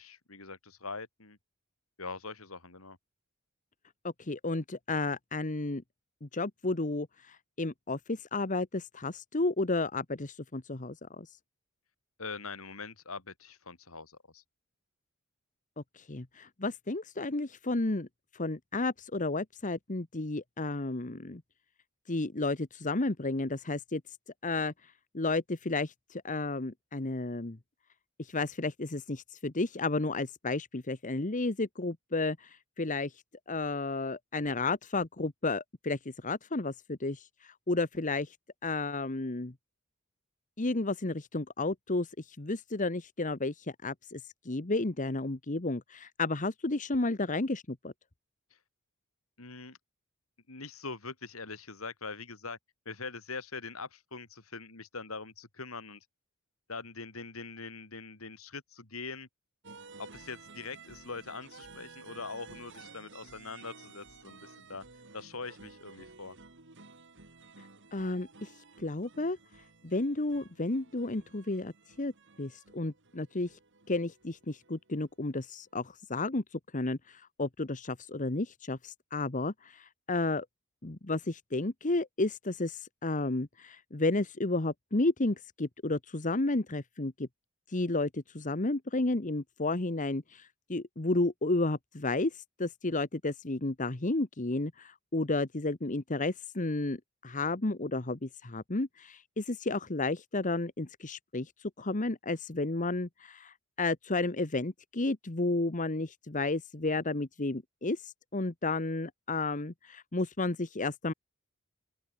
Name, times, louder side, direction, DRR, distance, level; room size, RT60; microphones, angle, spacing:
voice 1, 0.0-1.4 2.0-3.0 12.2-14.4 49.4-49.8 50.5-52.6 52.8-56.0 56.7-59.3 60.0-64.8 65.1-66.3, left 4 dB, 80° left, 3.4 m, -43 dB
voice 2, 4.0-5.8 6.2-11.3 15.8-18.1 18.3-21.4 22.1-24.0 24.4-27.6 28.2-33.1 33.5-38.3 38.6-39.5 40.6-47.9 67.6-69.4 69.8-71.7 72.0-72.1 72.4-73.6 73.9-76.4 76.7-80.4 80.8-87.3 87.7-111.1, left 2 dB, 35° left, 1.3 m, -32 dB
sound 1, 59.6-75.4, right 4 dB, 60° right, 3.0 m, -54 dB
open air
head